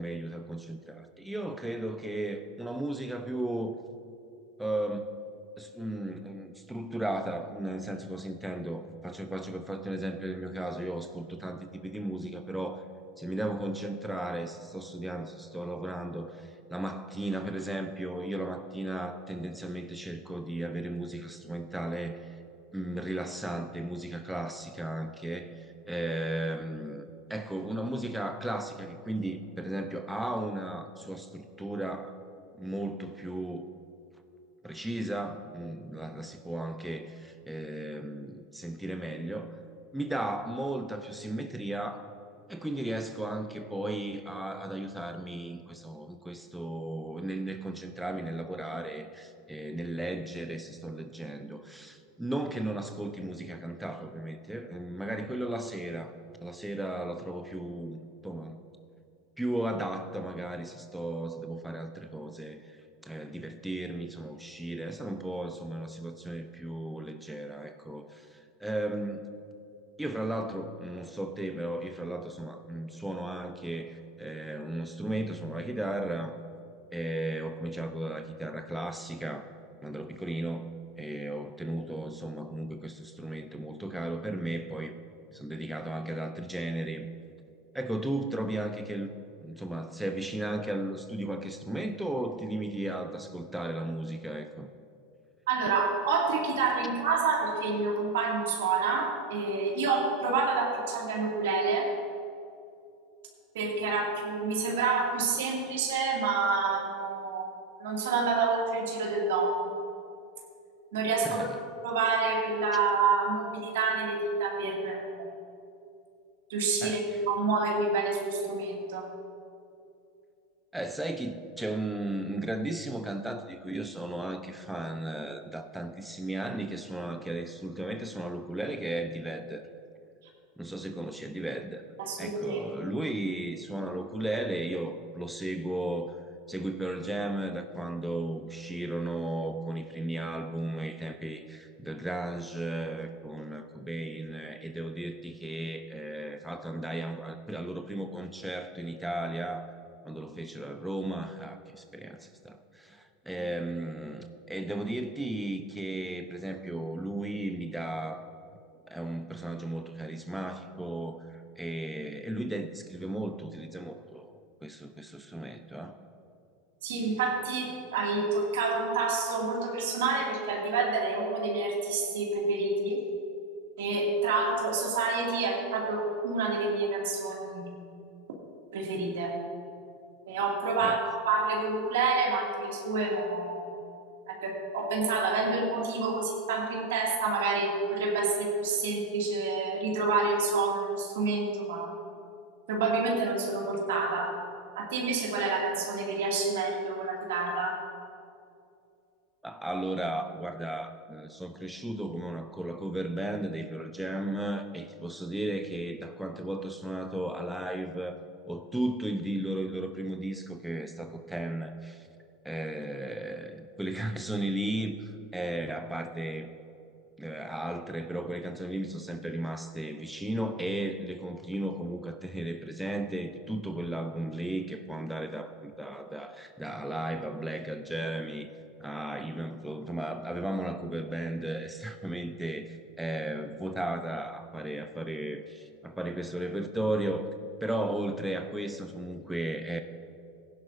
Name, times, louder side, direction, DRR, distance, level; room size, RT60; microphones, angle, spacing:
voice 1, 0.0-3.8 4.6-5.2 5.6-12.8 13.2-22.3 22.7-32.2 32.6-33.6 34.6-39.5 39.9-42.1 42.5-56.1 56.4-58.6 59.4-62.8 63.0-69.3 70.0-76.4 76.9-79.5 79.8-80.7 81.0-85.0 85.3-87.1 87.7-89.1 89.4-94.7 111.2-111.6 116.8-117.2 120.7-129.7 130.6-131.8 132.2-136.2 136.5-149.7 150.0-158.3 158.9-164.3 164.6-165.9 180.8-181.0 199.4-208.2 208.5-212.1 212.4-216.5 217.2-228.5 228.8-237.3 237.6-239.8, right 1 dB, 5° right, 6 dB, 0.7 m, -35 dB
voice 2, 95.5-101.9 103.5-107.5 107.8-109.8 110.9-111.4 111.8-115.1 116.5-119.1 132.0-132.6 166.8-173.0 173.8-177.8 178.7-179.3 180.3-181.0 181.2-183.8 184.3-191.9 192.7-194.3 194.8-197.8, right 4 dB, 80° right, -1 dB, 2.3 m, -28 dB
16.0 x 10.5 x 2.6 m, 2.5 s
hypercardioid pair, 100°, 0 cm